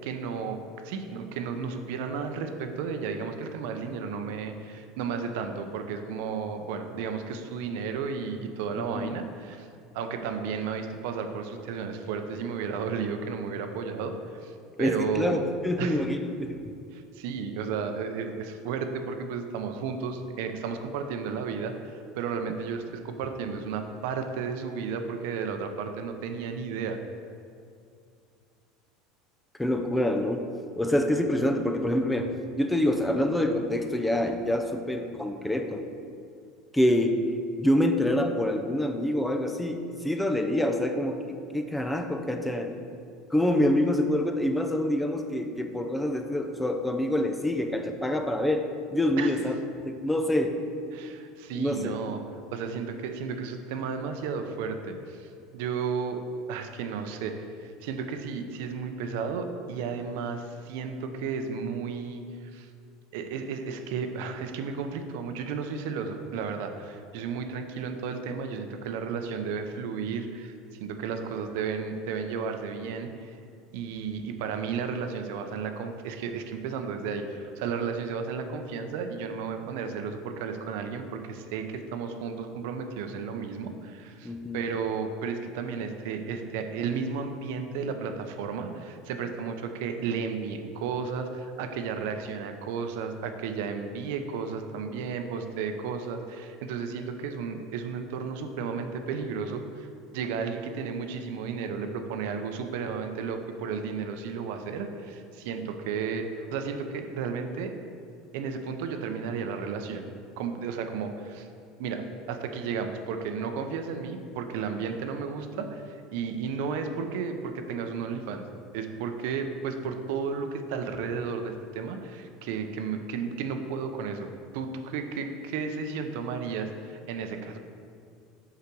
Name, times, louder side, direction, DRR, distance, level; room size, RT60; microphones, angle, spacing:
voice 1, 0.0-9.7 9.9-14.5 14.8-15.4 15.8-16.0 16.9-27.0 49.2-49.4 50.9-52.2 52.5-56.2 56.5-62.7 63.1-70.5 70.8-73.4 73.7-107.7 108.3-110.1 110.4-111.5 111.8-118.4 118.7-124.3 124.5-127.6, right 5 dB, 75° right, 6 dB, 0.7 m, -33 dB
voice 2, 14.8-16.6 29.6-30.5 30.8-35.9 36.7-37.2 37.6-41.2 41.5-42.7 43.3-49.5 49.9-50.6 51.5-52.0 84.2-84.6, left 1 dB, 5° left, 5 dB, 0.5 m, -26 dB
5.7 x 5.0 x 6.1 m, 2.4 s
supercardioid pair, 130°, 0 cm